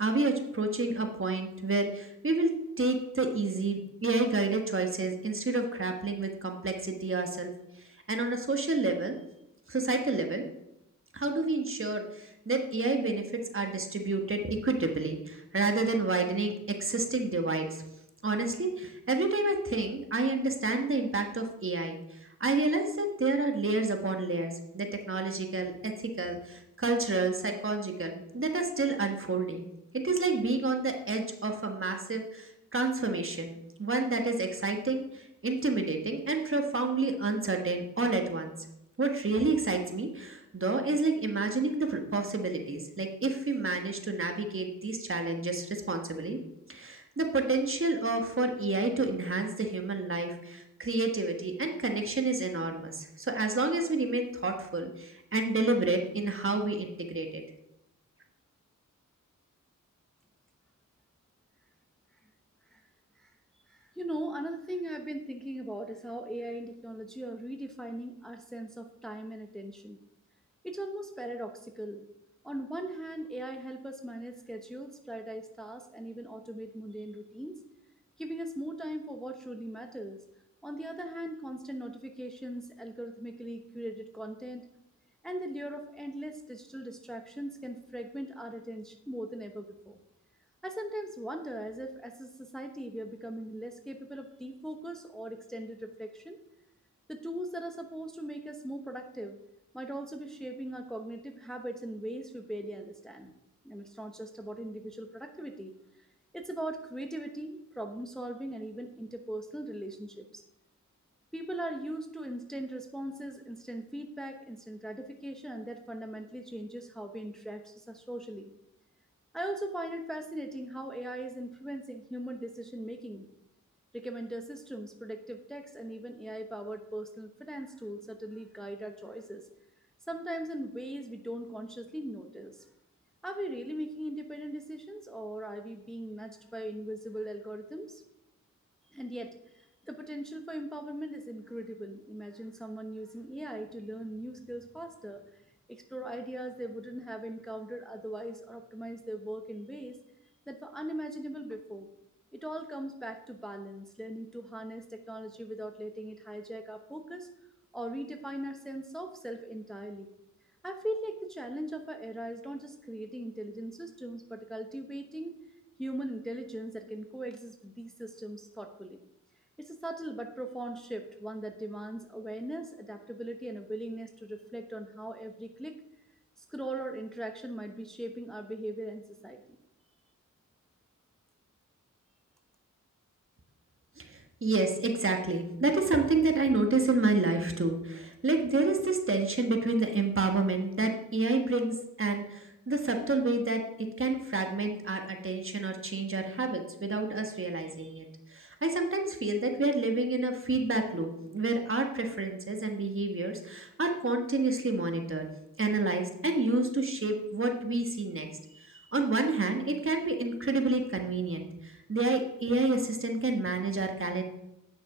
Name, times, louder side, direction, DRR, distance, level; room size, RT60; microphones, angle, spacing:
voice 1, 0.0-2.5 2.8-7.5 8.1-9.2 9.7-10.5 11.1-17.8 18.2-29.7 29.9-38.5 39.0-46.4 46.7-57.4 184.0-193.6 194.0-198.1 198.3-205.2 205.6-208.3 208.5-214.2, right 3 dB, 40° right, 5 dB, 1.3 m, -29 dB
voice 2, 63.7-70.0 70.6-72.0 72.4-77.6 78.2-80.2 80.6-84.7 85.2-90.0 90.6-96.4 97.1-99.4 99.7-103.3 103.6-105.7 106.3-110.4 111.3-118.5 119.3-123.3 123.9-129.5 130.1-132.7 133.2-138.0 138.9-145.4 145.7-150.0 150.5-151.9 152.3-157.3 157.7-160.1 160.6-165.3 165.8-169.0 169.6-175.8 176.4-179.6, right 1 dB, ahead, 4 dB, 0.9 m, -40 dB
9.3 x 6.1 x 4.8 m, 0.85 s
wide cardioid pair, 70°, 32 cm